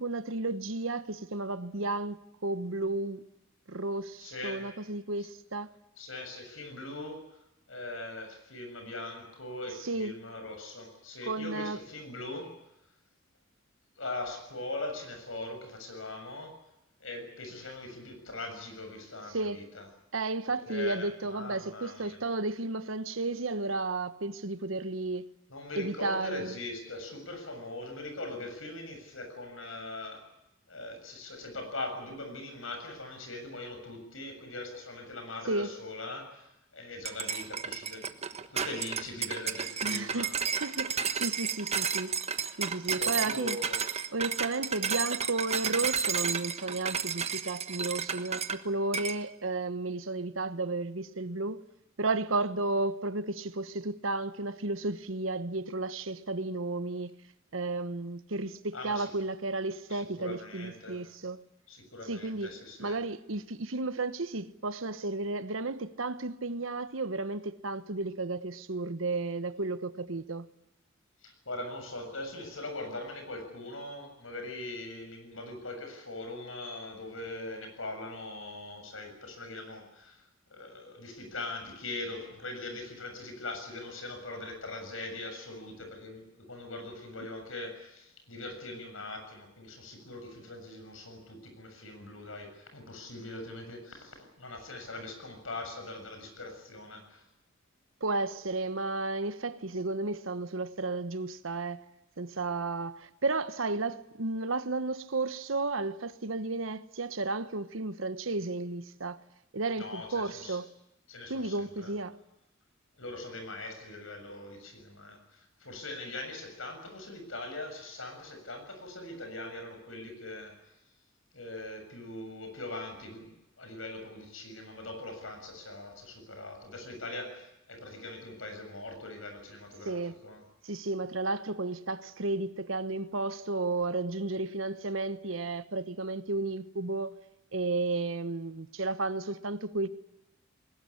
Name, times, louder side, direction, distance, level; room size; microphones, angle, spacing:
voice 1, 0.0-3.2 3.7-5.7 9.8-10.1 11.2-11.8 19.3-19.7 20.1-25.3 25.8-26.6 35.5-35.7 39.8-42.2 42.6-43.6 44.1-51.6 52.0-57.1 57.5-61.4 62.1-62.5 62.8-70.5 98.0-101.8 102.2-109.2 109.5-110.7 111.3-112.2 129.8-130.2 130.6-137.1 137.5-139.9, right 2 dB, 85° right, 1.3 m, -33 dB
voice 2, 4.2-4.7 6.0-7.2 7.7-12.5 14.0-16.5 17.0-19.9 20.7-22.2 25.5-30.2 30.7-38.1 38.5-40.3 42.9-43.8 58.7-59.1 59.9-61.1 61.7-63.0 71.2-80.2 80.5-97.2 109.8-110.6 111.1-111.9 113.0-120.5 121.3-123.3 123.6-130.4, left 2 dB, 90° left, 7.1 m, -41 dB
sound 1, 37.0-48.6 48.9-49.2, right 6 dB, 35° right, 1.3 m, -32 dB
21.0 x 19.5 x 9.9 m
head